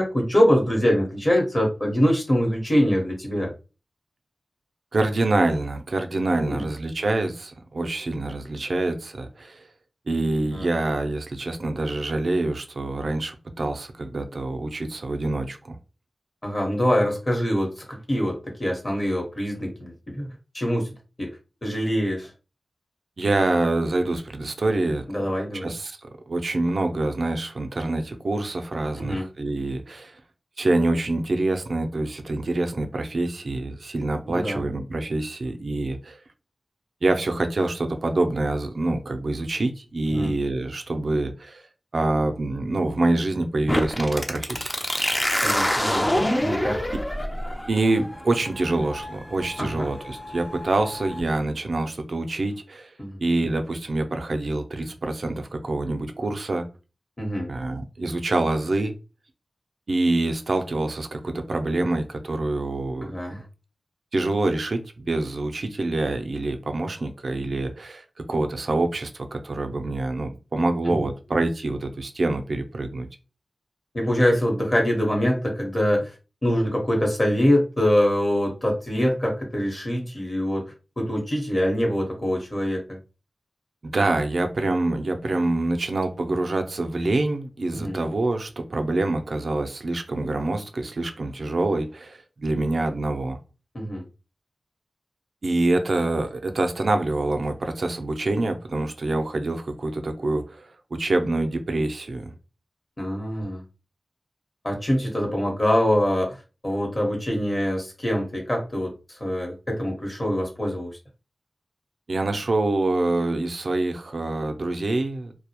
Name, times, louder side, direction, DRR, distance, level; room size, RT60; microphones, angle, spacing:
voice 1, 0.0-3.5 6.4-6.7 10.5-10.7 16.4-20.3 20.5-20.9 21.2-21.3 21.6-22.3 25.1-25.7 29.0-29.2 34.2-34.7 40.1-40.3 45.4-46.1 46.4-46.8 49.6-49.9 53.0-53.2 57.2-57.5 63.0-63.4 70.9-71.1 73.9-76.2 76.4-83.0 87.7-88.0 93.7-94.0 103.0-103.6 104.6-110.9, equal, 35° left, 1 dB, 0.9 m, -24 dB
voice 2, 4.9-9.7 10.1-15.8 23.2-25.1 25.6-26.0 26.3-30.2 30.6-36.2 37.0-41.6 41.9-44.7 47.7-52.9 53.2-56.7 57.5-58.9 59.9-63.1 64.1-73.1 83.8-93.4 95.4-102.3 112.1-115.3, right 2 dB, 70° right, 6 dB, 0.4 m, -26 dB
sound 1, 43.7-51.2, left 1 dB, 15° left, 0.4 m, -27 dB
2.3 x 2.0 x 2.7 m, 0.32 s
wide cardioid pair, 90°, 0 cm